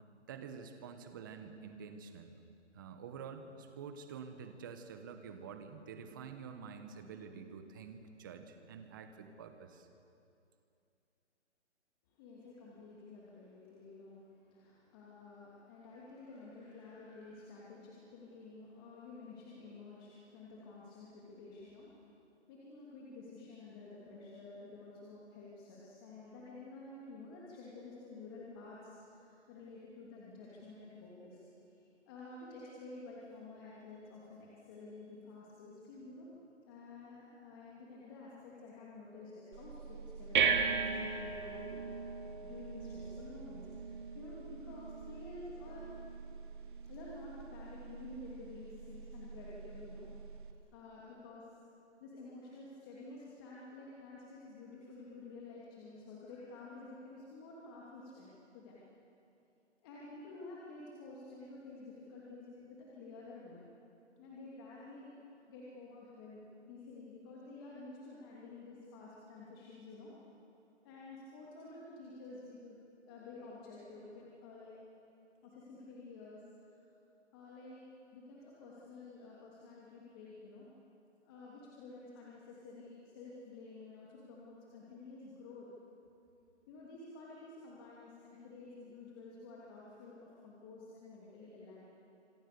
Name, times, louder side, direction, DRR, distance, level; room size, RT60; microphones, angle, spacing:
voice 1, 0.3-2.4 2.7-9.9, right 6 dB, 15° right, 7 dB, 1.2 m, -48 dB
voice 2, 12.1-22.2 22.5-31.7 32.1-36.3 36.6-41.8 42.4-45.9 46.9-50.1 50.7-51.5 52.0-58.8 59.8-63.6 64.2-65.1 65.5-70.1 70.8-74.8 75.4-76.4 77.3-77.8 78.1-80.7 81.2-85.7 86.7-91.9, left 3 dB, 20° left, -5 dB, 2.9 m, -51 dB
sound 1, 39.5-50.5, right 5 dB, 45° right, 2.0 m, -39 dB
28.5 x 26.5 x 6.9 m, 2.6 s
hypercardioid pair, 170°, 35 cm